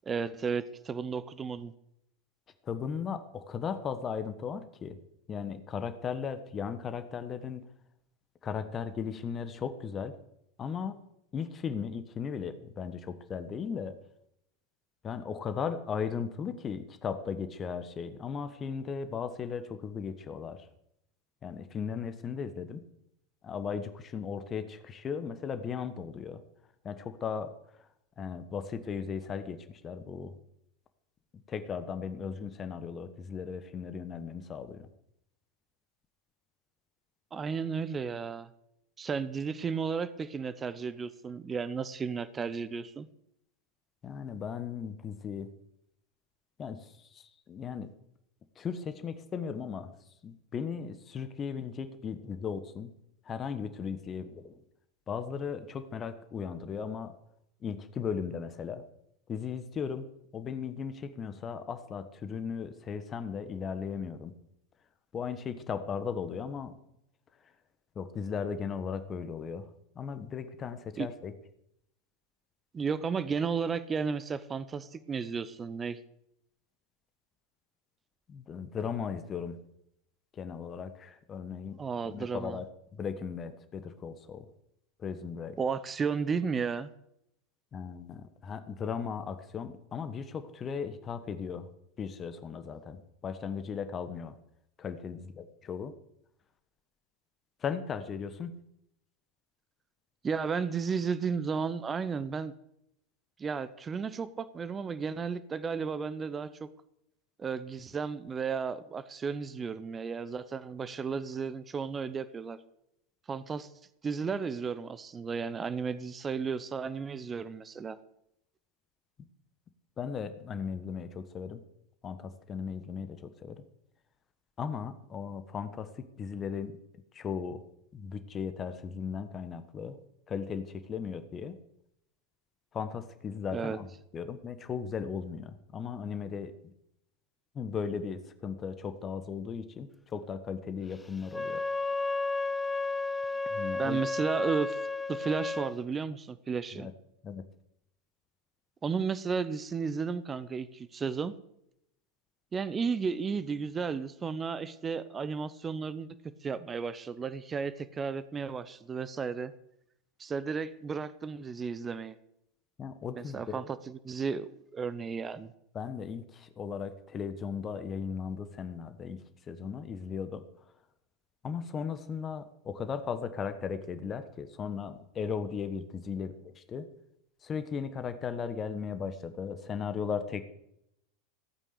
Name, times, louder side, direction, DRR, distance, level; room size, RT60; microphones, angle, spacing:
voice 1, 0.1-1.7 37.3-38.5 39.0-43.1 71.0-71.1 72.7-76.0 81.7-82.6 85.6-86.9 100.2-102.5 103.4-106.7 107.4-112.6 113.3-113.7 114.0-118.0 133.5-133.8 143.8-144.8 145.1-146.9 148.8-151.3 152.5-156.1 156.4-159.5 160.2-162.2 163.2-165.5, right 5 dB, 20° right, 14 dB, 0.8 m, -33 dB
voice 2, 2.6-5.0 5.3-7.6 8.4-10.1 10.6-11.0 11.3-14.0 15.0-20.7 21.4-22.8 23.4-26.4 26.8-27.5 28.2-30.4 31.5-34.9 44.0-45.5 46.6-47.9 48.6-49.9 50.2-52.9 53.3-54.6 55.1-57.1 57.6-58.8 59.3-60.1 60.3-64.3 65.1-66.7 67.9-69.7 69.9-71.3 78.3-79.6 80.4-81.8 82.1-82.6 82.9-84.4 85.0-85.6 87.7-91.7 92.0-94.3 94.8-95.9 97.6-98.5 120.0-121.6 122.0-123.6 124.6-125.9 126.2-126.8 127.1-127.6 127.9-130.0 130.3-131.6 132.7-133.9 134.1-136.7 137.5-141.6 143.5-144.0 146.7-146.9 147.2-147.4 162.8-163.6 165.7-169.2 169.5-170.4 171.4-176.8 177.4-180.4, left 6 dB, 30° left, 10 dB, 1.3 m, -37 dB
Wind instrument woodwind instrument, 141.3-145.7, left 3 dB, 10° left, 0.5 m, -32 dB
16.0 x 9.1 x 6.8 m, 0.77 s
figure-of-eight pair, 85°, 0 cm